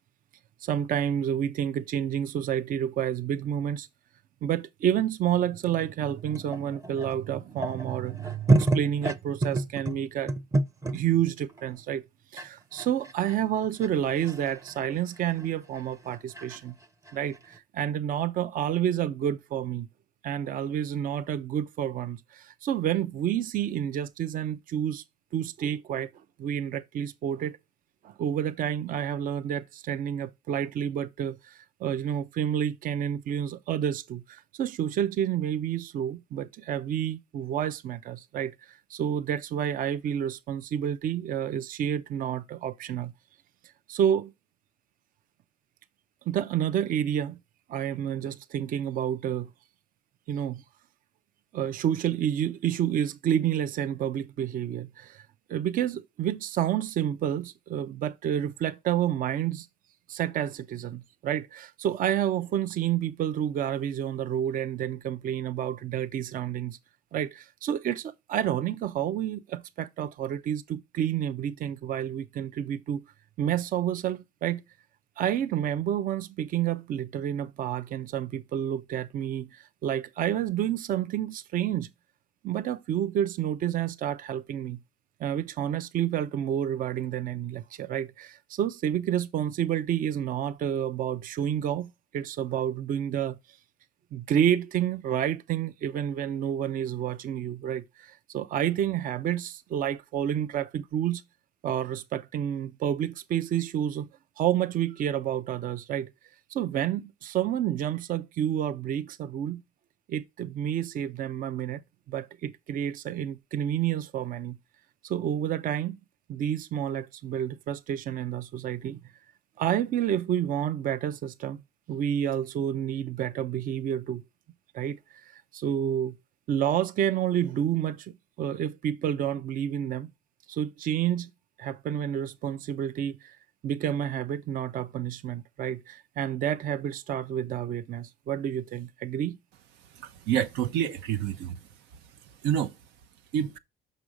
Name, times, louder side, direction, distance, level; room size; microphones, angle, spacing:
voice 1, 0.6-3.9 4.4-10.3 10.9-12.1 12.3-16.8 17.1-19.9 20.2-25.0 25.3-26.1 26.4-27.6 28.0-43.1 43.9-44.3 46.3-47.4 47.7-49.5 50.3-50.6 51.5-55.2 55.5-59.7 60.1-66.8 67.1-73.0 73.4-74.6 75.2-81.9 82.4-84.8 85.2-93.4 94.1-101.2 101.6-104.1 104.4-106.1 106.5-109.6 110.1-111.8 112.1-114.6 115.0-116.0 116.3-119.0 119.6-121.6 121.9-124.2 124.7-126.2 126.5-128.1 128.4-130.1 130.5-131.3 131.6-133.4 133.6-139.4, right 10 dB, 55° right, 0.6 m, -29 dB
sound 1, 6.3-11.0 11.5-11.7 12.4-12.5 12.7-17.6, right 2 dB, 20° right, 0.7 m, -29 dB
voice 2, 140.0-141.6 142.4-142.8 143.3-143.6, right 10 dB, 90° right, 0.7 m, -28 dB
6.2 x 5.1 x 6.4 m
cardioid pair, 110°, 17 cm